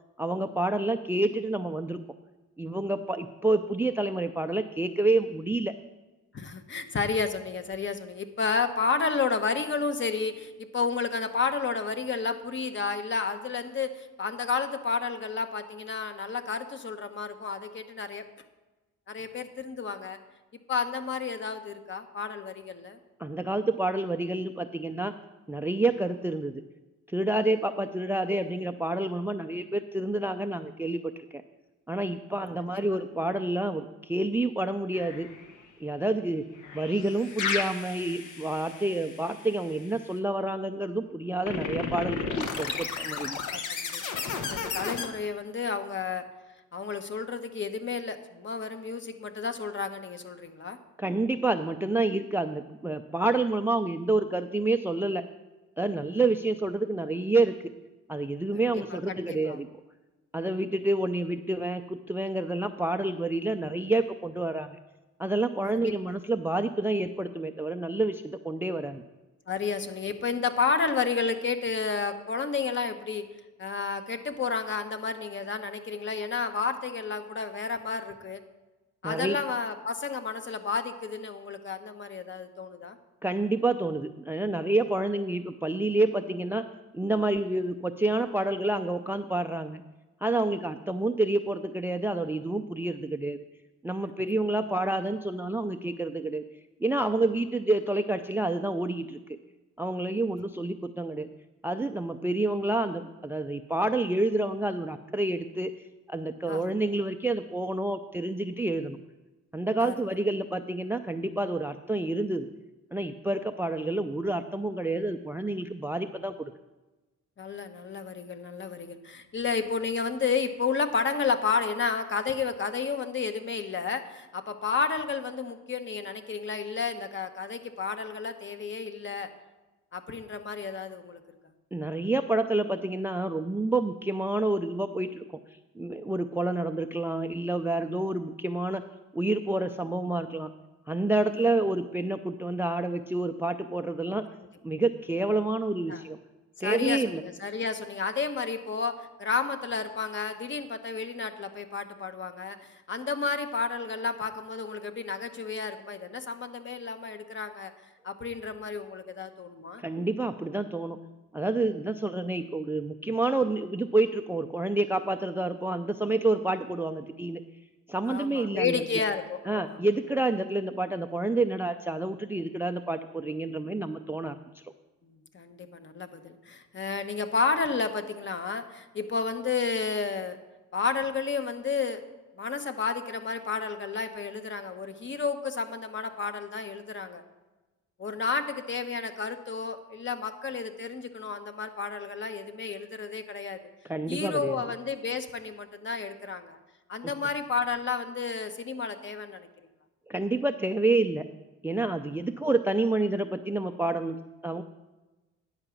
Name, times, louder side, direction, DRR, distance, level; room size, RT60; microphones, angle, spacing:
voice 1, 0.2-2.0 2.6-5.7 23.2-25.1 25.5-26.6 27.1-31.0 31.3-31.4 31.9-35.3 35.8-36.5 36.7-43.4 51.0-55.2 55.8-57.7 58.1-59.7 60.3-64.8 65.2-69.0 79.0-79.4 83.2-86.6 86.9-89.8 90.2-93.4 93.8-96.4 96.8-99.2 99.8-101.3 101.6-105.7 106.1-109.0 109.5-112.5 112.9-116.5 131.7-135.3 135.8-138.8 139.1-140.5 140.9-144.2 144.6-146.2 146.6-147.2 159.8-161.0 161.3-167.4 167.9-168.8 169.5-174.4 174.6-174.7 193.9-194.6 200.1-201.3 201.6-204.6, right 2 dB, 10° right, 10 dB, 0.4 m, -28 dB
voice 2, 6.3-18.2 19.1-20.2 20.7-23.0 43.2-46.2 46.7-50.8 58.9-59.6 65.7-65.8 69.5-73.3 73.6-78.4 79.0-83.0 106.5-106.6 109.8-109.9 117.4-129.3 129.9-131.2 145.9-146.0 146.6-152.6 152.9-157.7 158.0-159.8 168.1-169.8 175.3-180.4 180.7-182.0 182.4-187.2 188.0-193.6 194.1-196.6 196.9-199.5, left 5 dB, 40° left, 9 dB, 0.9 m, -31 dB
sound 1, 34.9-35.5 36.6-39.7 41.5-45.1, left 5 dB, 75° left, 1.1 m, -33 dB
9.9 x 4.8 x 6.9 m, 1.1 s
cardioid pair, 90°, 30 cm